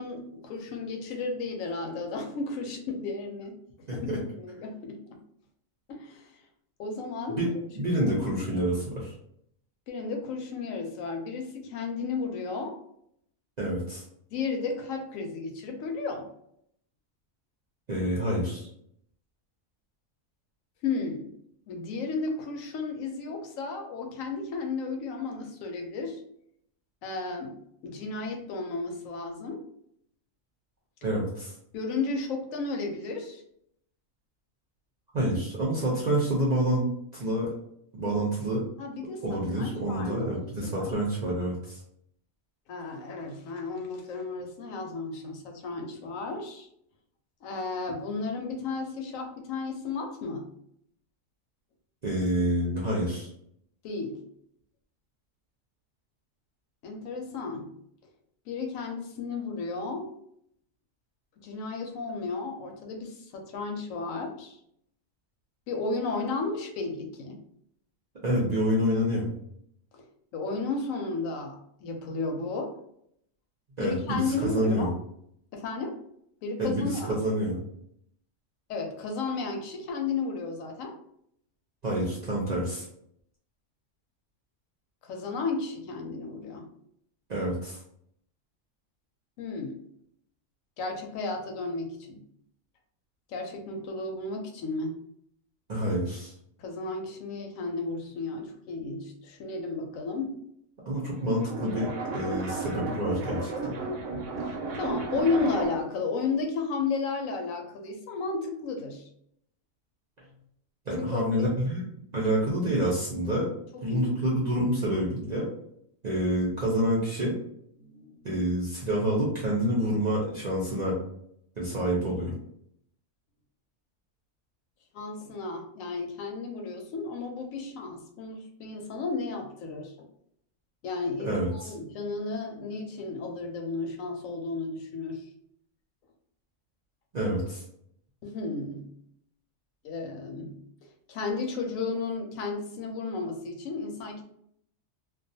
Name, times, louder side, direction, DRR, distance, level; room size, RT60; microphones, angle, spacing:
voice 1, 0.0-3.6 3.9-5.2 5.9-6.4 6.8-7.4 9.9-12.8 14.3-16.3 20.8-21.3 21.7-26.2 27.0-27.6 27.8-29.6 31.7-33.4 38.8-41.0 42.7-46.7 47.4-50.5 53.8-54.2 56.8-57.7 58.5-60.1 61.4-64.6 65.7-67.4 69.9-70.1 70.3-72.7 73.8-74.9 75.5-76.0 76.4-77.1 78.7-80.9 85.0-86.7 89.4-89.8 90.8-92.2 93.3-95.0 96.6-100.4 104.4-109.1 111.0-111.3 113.9-114.1 117.8-118.4 124.9-130.1 130.8-135.3 138.2-138.9 139.8-140.6 141.1-144.2, left 4 dB, 80° left, 3 dB, 1.0 m, -33 dB
voice 2, 3.9-4.2 7.3-9.1 13.6-14.0 17.9-18.7 31.0-31.5 35.1-36.9 37.1-37.5 37.9-38.6 39.2-41.8 52.0-53.3 68.2-69.3 73.8-74.9 76.6-77.6 81.8-82.9 87.3-87.8 95.7-96.3 100.9-103.7 110.9-111.8 112.1-113.5 113.8-115.5 116.0-117.3 118.2-121.0 121.6-122.4 131.2-131.5 137.1-137.6, equal, 50° right, -5 dB, 0.5 m, -28 dB
sound 1, 101.2-105.9, right 4 dB, 85° right, 1.0 m, -34 dB
2.3 x 2.3 x 2.6 m, 0.71 s
omnidirectional pair, 1.4 m